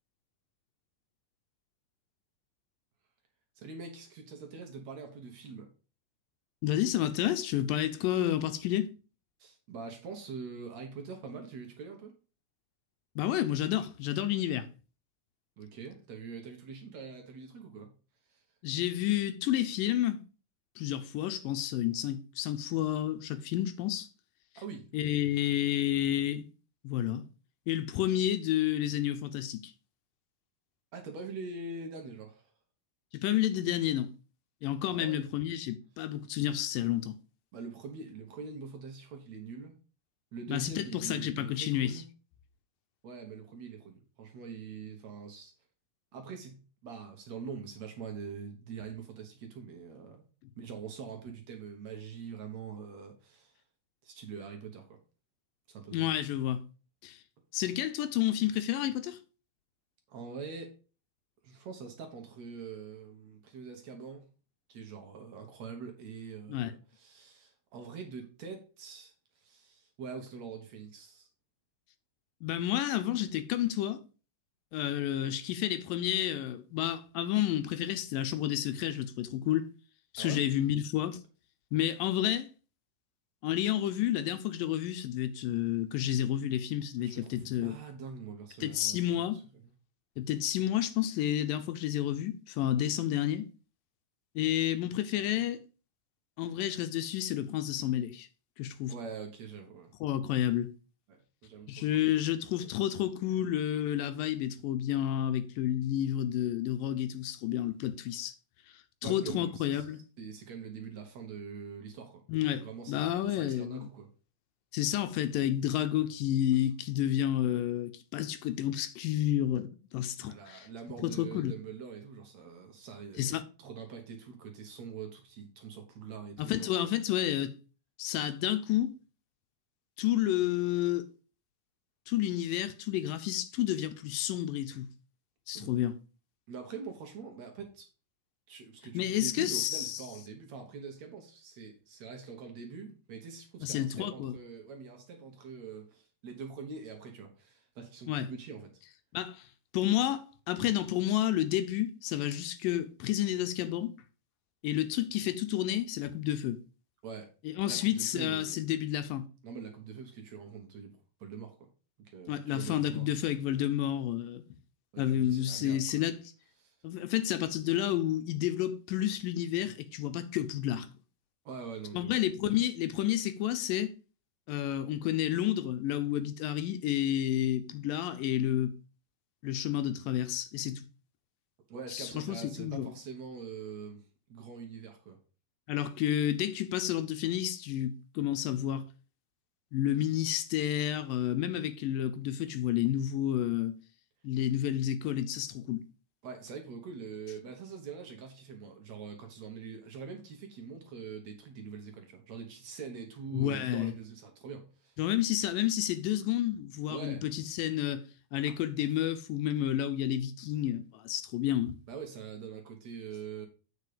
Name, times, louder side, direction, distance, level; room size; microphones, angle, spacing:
voice 1, 3.6-5.7 9.4-12.1 15.6-17.9 18.3-18.4 24.6-24.9 30.9-32.5 34.9-35.2 37.5-39.8 40.3-42.1 43.0-45.5 46.1-50.2 50.6-53.5 54.0-55.0 55.7-56.1 60.1-60.7 61.4-64.3 64.7-71.3 80.2-80.5 87.0-89.7 98.9-100.0 101.1-102.1 102.6-102.7 109.0-109.9 110.2-112.2 112.5-114.1 116.5-116.6 120.2-123.3 123.6-127.0 135.5-135.7 136.5-137.9 138.5-148.8 157.0-157.3 157.7-158.6 159.4-161.7 162.0-163.1 164.9-166.1 166.6-166.7 171.5-172.2 181.7-185.2 196.2-205.0 206.9-207.3 208.4-208.9 211.9-213.5, right 5 dB, 60° right, 2.1 m, -44 dB
voice 2, 6.6-8.9 13.2-14.7 18.6-20.2 20.8-24.1 24.9-26.5 26.8-27.2 27.7-29.7 33.1-34.1 34.6-37.2 40.5-42.0 55.9-56.6 57.0-57.2 57.5-59.2 66.5-66.7 72.4-74.0 74.7-79.7 80.1-81.2 81.7-82.5 83.4-87.8 88.6-89.4 90.2-93.5 94.4-95.6 96.4-98.3 98.6-98.9 100.0-100.7 101.7-108.3 109.0-110.0 112.3-113.9 114.7-120.7 121.0-121.5 123.2-123.4 126.4-127.5 128.0-128.9 130.0-131.1 132.1-134.9 135.5-136.0 138.9-140.0 143.6-144.4 148.1-148.3 149.1-149.4 149.7-154.0 154.6-156.6 157.6-159.3 162.3-164.4 165.0-166.2 166.8-170.9 171.9-173.9 174.5-178.7 179.4-180.8 181.9-182.9 185.7-188.8 189.7-193.8 194.2-195.9 203.3-204.0 205.0-208.0 208.3-211.8, left 12 dB, 80° left, 2.3 m, -30 dB
8.3 x 5.2 x 5.0 m
omnidirectional pair, 4.1 m